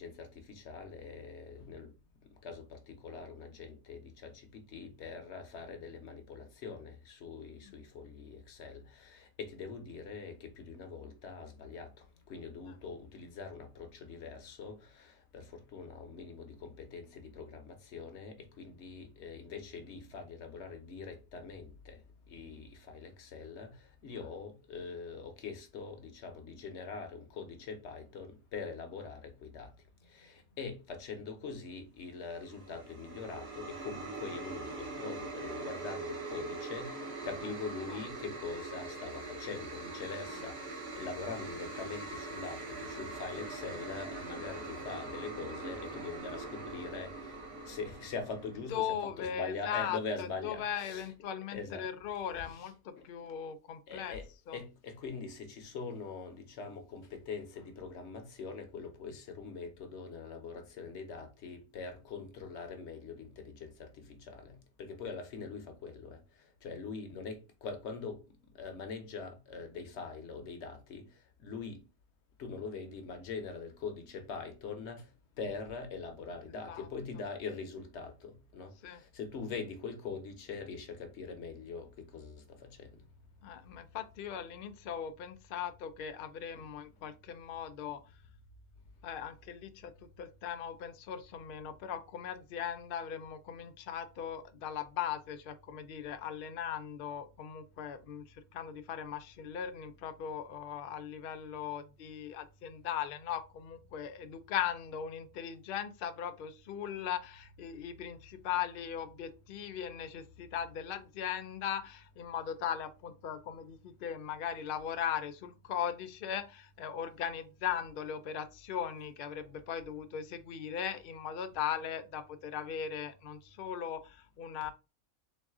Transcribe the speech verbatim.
l'intelligenza artificiale, nel caso particolare un agente di ChatGPT, per fare delle manipolazioni sui, sui fogli Excel, e ti devo dire che più di una volta ha sbagliato, quindi ho dovuto utilizzare un approccio diverso. Per fortuna ho un minimo di competenze di programmazione, e quindi eh, invece di fargli elaborare direttamente i file Excel, gli ho, eh, ho chiesto, diciamo, di generare un codice Python per elaborare quei dati, e facendo così il risultato è migliorato, e comunque io non guardando il codice capivo lui che cosa stava facendo. Viceversa, lavorando direttamente sull'app, sul file Excel, magari ti fa delle cose e tu devi andare a scoprire se, se ha fatto giusto, dove, se ha fatto sbagliato, esatto, eh, dove ha sbagliato. Dov'è eventualmente esatto. l'errore, è molto più complesso. E, e, e quindi se ci sono, diciamo, competenze di programmazione, quello può essere un metodo nell'elaborazione dei dati per controllare meglio l'intelligenza artificiale, perché poi alla fine lui fa quello, eh. Cioè lui non è, quando eh, maneggia eh, dei file o dei dati, lui, tu non lo vedi, ma genera del codice Python per elaborare i dati, esatto. e poi ti dà il risultato, no? Sì. Se tu vedi quel codice riesci a capire meglio che cosa sta facendo. Eh, ma infatti io all'inizio avevo pensato che avremmo in qualche modo, eh, anche lì c'è tutto il tema open source o meno, però come azienda avremmo cominciato dalla base, cioè come dire, allenando, comunque mh, cercando di fare machine learning proprio uh, a livello di aziendale, no? Comunque educando un'intelligenza proprio sui i principali obiettivi e necessità dell'azienda, in modo tale, appunto, come dici te, magari lavorare sul codice, eh, organizzando le operazioni che avrebbe poi dovuto eseguire, in modo tale da poter avere non solo una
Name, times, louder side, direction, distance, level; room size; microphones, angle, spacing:
voice 1, 0.0-1.9 2.4-11.9 12.3-22.0 22.3-29.7 30.1-51.1 51.5-51.9 52.4-52.7 53.0-53.1 53.9-54.3 54.5-66.2 66.6-68.2 68.6-71.1 71.4-71.8 72.4-75.1 75.4-83.0 86.6-86.7, left 4 dB, 55° left, 1.0 m, -43 dB
sound 1, 32.3-48.7, right 3 dB, 50° right, 1.1 m, -42 dB
voice 2, 48.7-54.2 54.5-54.6 76.7-76.9 78.8-79.0 83.4-88.0 89.0-89.9 90.2-124.7, left 9 dB, 90° left, 0.4 m, -39 dB
3.6 x 3.1 x 3.5 m
omnidirectional pair, 1.5 m